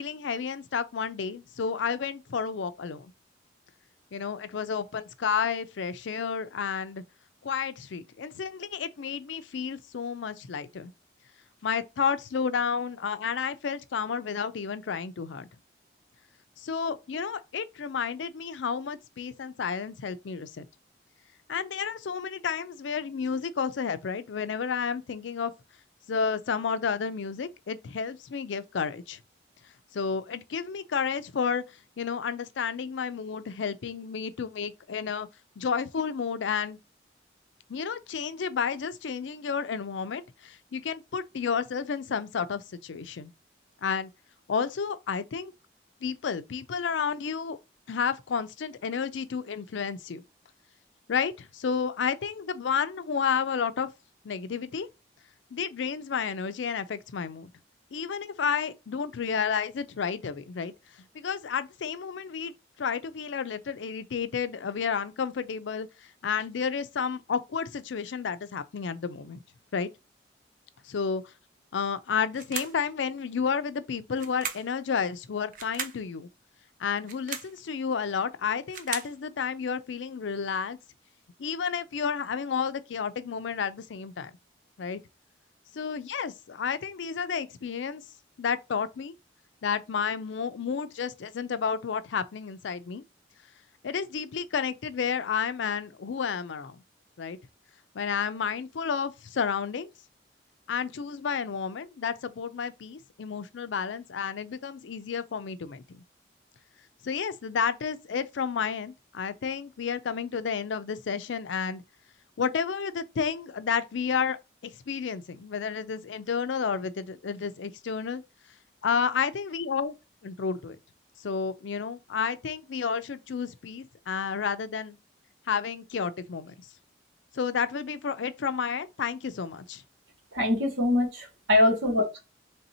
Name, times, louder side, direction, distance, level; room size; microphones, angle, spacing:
voice 1, 0.0-3.1 4.1-7.0 7.4-10.9 11.6-15.5 16.6-20.7 21.5-25.5 26.1-29.2 29.9-31.6 32.0-35.3 35.6-36.8 37.7-43.3 43.8-44.1 44.5-45.5 46.0-47.6 47.9-50.2 51.1-53.9 54.2-54.9 55.5-57.5 57.9-60.7 61.1-65.9 66.2-69.4 69.7-69.9 70.8-71.2 71.7-76.3 76.8-80.8 81.4-84.3 84.8-85.0 85.7-88.0 88.4-89.1 89.6-93.0 93.8-96.8 97.2-97.4 97.9-99.9 100.7-106.0 107.0-111.8 112.4-114.4 114.6-118.2 118.8-119.9 120.2-120.8 121.2-125.0 125.5-126.7 127.3-129.8, left 6 dB, 85° left, 0.4 m, -31 dB
sound 1, 72.3-72.9 74.2-74.8 75.5-76.0 77.0-77.6 78.4-79.2, right 7 dB, 45° right, 0.5 m, -37 dB
voice 2, 130.3-132.2, left 1 dB, 85° right, 1.5 m, -23 dB
3.4 x 2.7 x 4.1 m
head